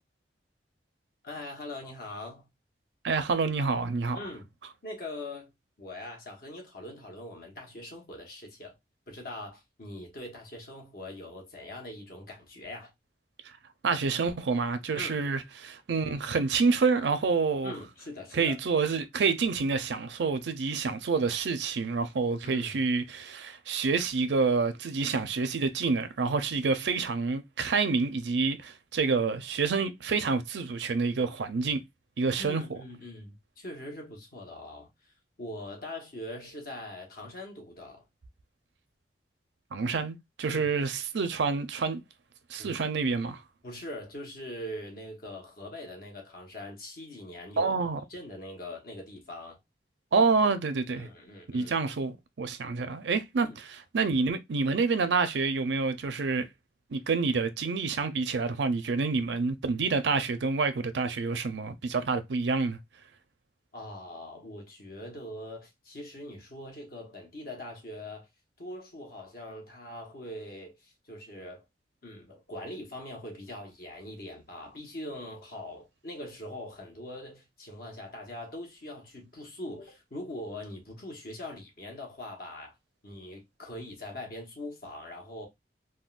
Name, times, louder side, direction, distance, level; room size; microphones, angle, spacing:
voice 1, 1.2-2.5 4.1-4.5 4.8-5.5 5.8-8.8 9.1-12.9 15.0-15.2 17.6-18.6 22.4-22.8 32.4-35.1 35.4-38.0 40.4-40.7 42.6-42.7 43.6-47.8 48.1-49.6 50.9-51.7 53.4-53.6 63.7-68.3 68.6-71.6 72.0-82.7 83.0-85.5, left 1 dB, 55° left, 1.1 m, -42 dB
voice 2, 3.0-4.2 13.8-17.7 18.3-31.8 32.2-32.8 39.7-42.0 42.5-43.4 47.6-48.0 50.1-51.1 51.5-56.5 56.9-62.8, right 4 dB, 75° right, 0.5 m, -28 dB
3.6 x 2.2 x 2.4 m
head